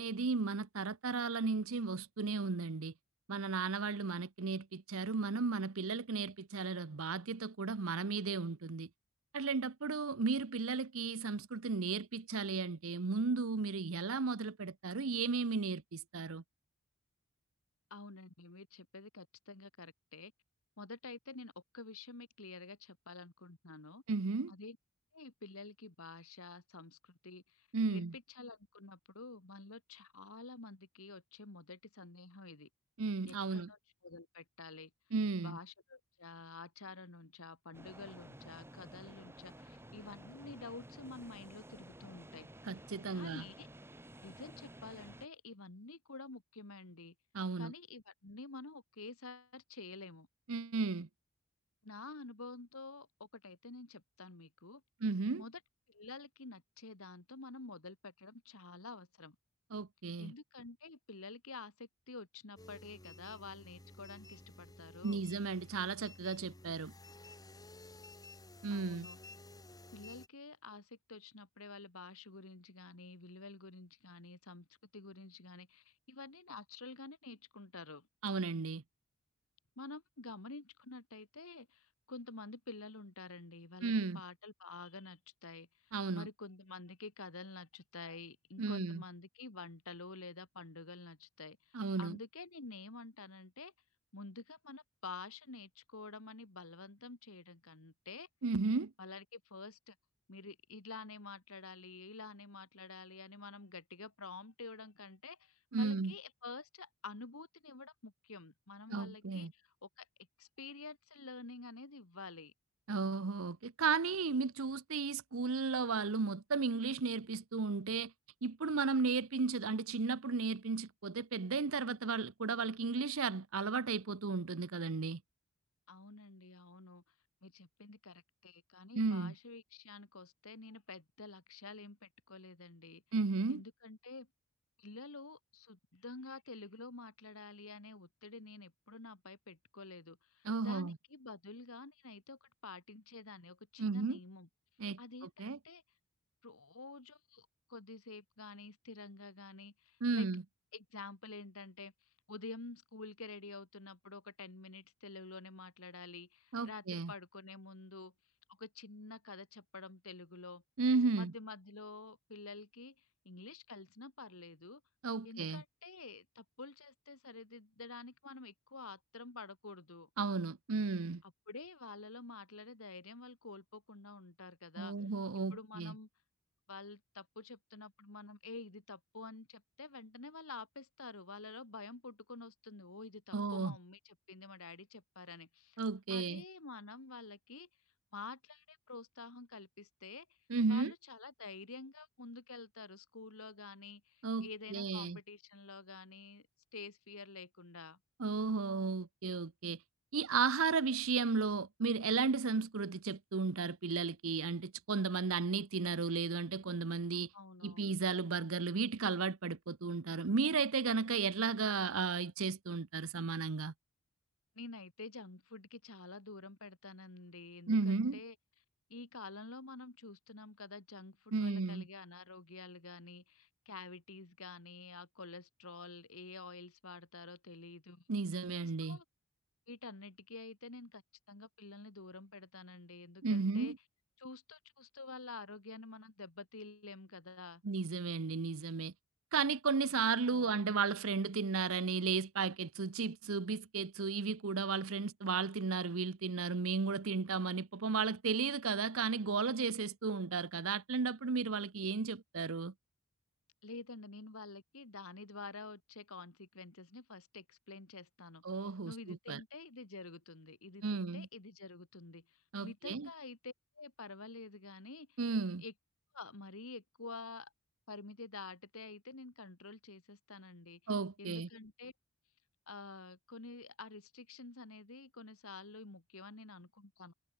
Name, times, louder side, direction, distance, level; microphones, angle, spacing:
voice 1, 0.0-2.9 3.3-8.9 9.3-16.4 24.1-24.5 27.7-28.1 33.0-33.7 35.1-35.6 42.7-43.4 47.3-47.7 50.5-51.1 55.0-55.4 59.7-60.3 65.0-66.9 68.6-69.1 78.2-78.8 83.8-84.2 85.9-86.3 88.6-89.0 91.7-92.2 98.4-98.9 105.7-106.1 108.9-109.5 112.9-118.1 118.4-125.2 128.9-129.3 133.1-133.6 140.4-141.0 143.8-144.2 144.8-145.0 145.4-145.6 150.0-150.4 156.5-157.1 160.8-161.3 165.0-165.6 170.2-171.2 174.8-175.9 183.3-183.7 185.8-186.4 190.5-190.9 194.2-195.2 198.2-199.8 200.1-207.3 207.6-213.7 217.7-218.2 221.3-221.8 228.1-229.0 233.2-233.8 237.6-238.9 239.3-252.7 258.4-259.4 260.8-261.3 262.5-263.1 265.2-265.6 270.9-271.5, right 4 dB, 65° right, 0.8 m, -34 dB
voice 2, 17.9-20.3 20.8-24.0 24.5-24.8 25.1-32.7 33.3-33.8 34.0-34.9 35.4-42.5 43.1-43.7 44.2-47.1 47.6-50.3 51.8-54.8 55.4-55.6 55.9-59.4 60.2-65.2 68.7-69.2 69.9-74.7 74.9-78.1 79.8-85.7 86.1-93.7 94.1-98.3 99.0-100.0 100.3-110.1 110.4-112.5 125.9-127.0 127.4-133.0 133.5-134.3 134.8-144.5 145.0-145.8 146.4-150.3 150.7-151.9 152.3-158.1 158.5-160.6 161.2-163.0 163.3-164.8 165.2-170.1 171.5-174.9 175.5-176.1 176.7-185.8 186.1-187.7 188.1-190.3 190.7-196.4 196.7-198.0 207.3-207.9 214.6-218.4 218.9-228.0 228.8-229.0 229.7-231.0 231.3-233.7 234.2-237.6 240.3-240.6 253.6-262.3 262.6-265.1 265.6-265.7 266.1-267.5 267.9-270.8 271.2-271.9 272.7-277.1, left 3 dB, 70° left, 1.8 m, -49 dB
sound 1, 37.7-45.3, right 1 dB, 10° right, 5.5 m, -54 dB
sound 2, 62.6-70.3, left 2 dB, 15° left, 5.4 m, -55 dB
head